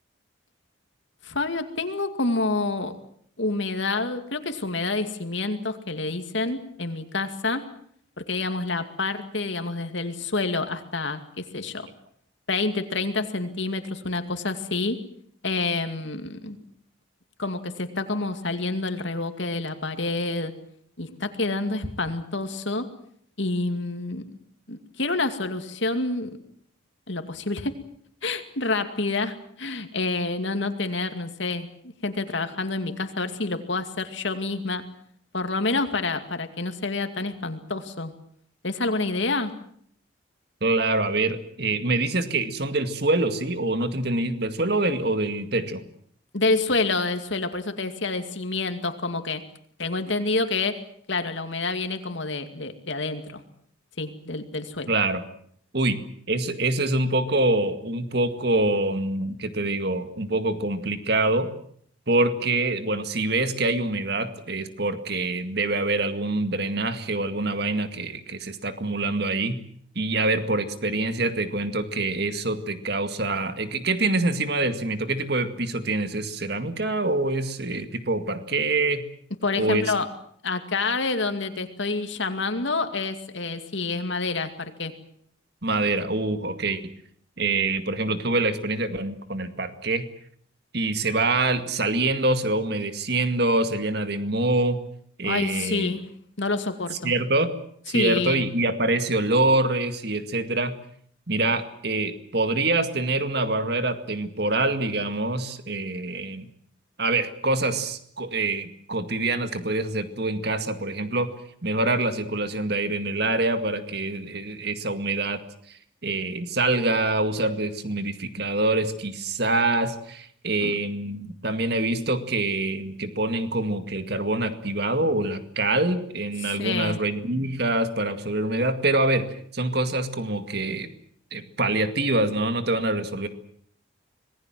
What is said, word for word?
Fabio, tengo como humedad, creo que es humedad y cimientos que le dicen en mi casa, porque digamos la parte, digamos desde el suelo hasta, qué sé yo, veinte, treinta centímetros, una cosa así, em, como que se está como saliendo el revoque de la pared y está quedando espantoso y mm, quiero una solución en lo posible rápida, eh, no, no tener, no sé, gente trabajando en mi casa, a ver si lo puedo hacer yo misma, por lo menos para, para que no se vea tan espantoso. ¿Tienes alguna idea? Claro, a ver, eh, me dices que son del suelo, ¿sí? O no te entendí, ¿del suelo o del, o del techo? Del suelo, del suelo, por eso te decía de cimientos, como que tengo entendido que, claro, la humedad viene como de, de, de adentro, sí, del, del suelo. Claro. Uy, eso, eso es un poco, un poco, mm, ¿qué te digo? Un poco complicado porque, bueno, si ves que hay humedad es porque debe haber algún drenaje o alguna vaina que, que se está acumulando ahí. Y a ver, por experiencia te cuento que eso te causa... eh, ¿Qué, qué tienes encima del cimiento? ¿Qué tipo de piso tienes? ¿Es cerámica o es eh, tipo parqué Por o ejemplo, es... acá de donde te estoy llamando es, eh, sí, es madera, es parqué. Madera, uh, ok. Eh, por ejemplo, tuve la experiencia con, con el parqué y se va saliendo, se va humedeciendo, se llena de moho, Ay, eh, sí, no lo soporto. ¿cierto? ¿Cierto? Y, y Sí, aparece olores y etcétera. Mira, eh, podrías tener una barrera temporal, digamos. Eh, a ver, cosas co- eh, cotidianas que podrías hacer tú en casa, por ejemplo, mejorar la circulación de aire en el área para que eh, esa humedad eh, salga, usar deshumidificadores quizás. Eh, también he visto que, que ponen como que el carbón activado o la cal en algunas sí. rendijas para absorber humedad, pero a ver, son cosas como que eh, paliativas, ¿no? No te van a resolver.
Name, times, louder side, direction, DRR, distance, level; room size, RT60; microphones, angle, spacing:
voice 1, 1.2-2.9 3.4-7.6 8.2-11.9 12.5-15.0 15.4-16.6 17.4-20.5 21.0-22.9 23.4-24.2 24.7-26.4 27.1-27.7 28.2-34.8 35.3-38.1 38.6-39.5 46.3-49.4 49.8-50.8 51.1-53.4 54.0-54.9 79.4-80.1 80.4-84.9 95.2-96.0 96.4-97.1 97.9-98.5 120.6-120.7 126.4-127.0, left 3 dB, 70° left, 8 dB, 2.4 m, -28 dB
voice 2, 40.6-45.8 54.9-55.2 55.7-56.0 56.3-61.5 62.1-69.6 70.0-79.1 79.6-79.9 85.6-86.8 87.4-90.1 90.7-94.8 95.2-95.9 97.0-97.5 97.9-100.7 101.3-106.5 107.0-111.3 111.6-115.4 115.7-129.3 129.5-130.9 131.3-133.3, right 2 dB, 55° right, 9 dB, 2.1 m, -25 dB
26.0 x 20.0 x 7.6 m, 0.63 s
head